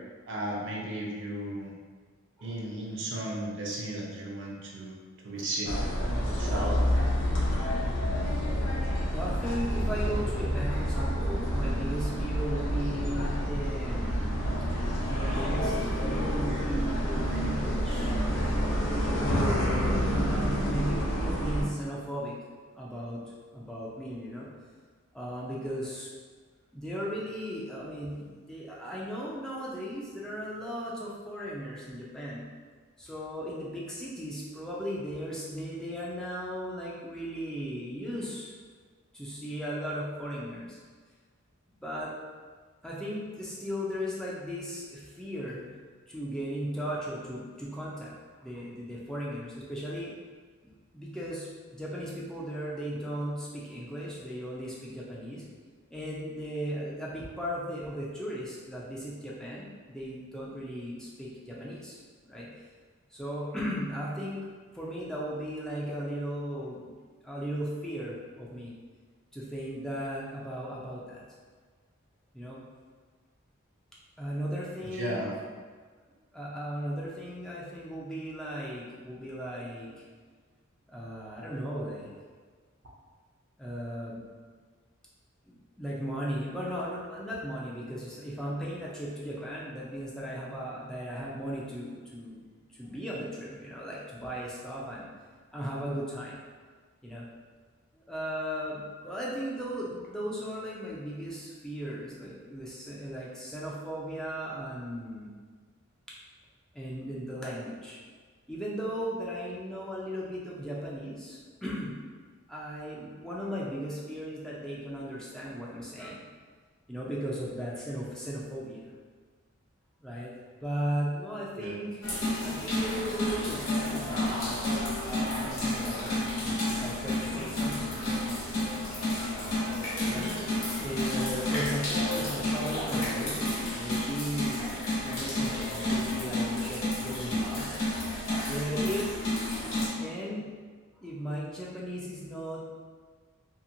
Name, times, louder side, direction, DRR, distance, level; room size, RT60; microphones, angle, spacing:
voice 1, 0.3-1.7 2.4-5.0 5.2-5.7 6.2-6.8 74.9-75.3 121.5-121.7, right 1 dB, 60° right, -3 dB, 0.6 m, -34 dB
sound 1, 5.6-21.6, equal, 65° left, 0.6 m, -28 dB
voice 2, 9.1-14.3 15.1-18.2 19.1-22.4 22.7-23.2 23.5-24.5 25.1-26.1 26.7-32.5 33.0-38.5 39.1-40.8 41.8-42.1 42.8-45.6 46.1-48.1 48.4-50.1 50.9-55.4 55.9-62.0 62.2-62.5 63.1-64.4 64.7-66.9 67.2-68.7 69.3-71.2 72.3-72.6 74.2-75.2 76.3-80.1 80.9-82.1 83.6-84.2 85.5-92.4 92.8-95.1 95.5-96.4 97.0-97.2 97.9-105.3 106.7-108.0 108.5-112.0 112.5-116.2 116.9-118.9 120.0-122.1 122.4-128.7 130.1-130.3 130.8-134.8 135.0-137.8 138.5-139.0 140.0-140.5 141.0-142.8, equal, 5° left, -6 dB, 0.4 m, -36 dB
sound 2, 122.0-139.9, left 1 dB, 85° left, 1.0 m, -31 dB
2.8 x 2.6 x 2.5 m, 1.5 s
head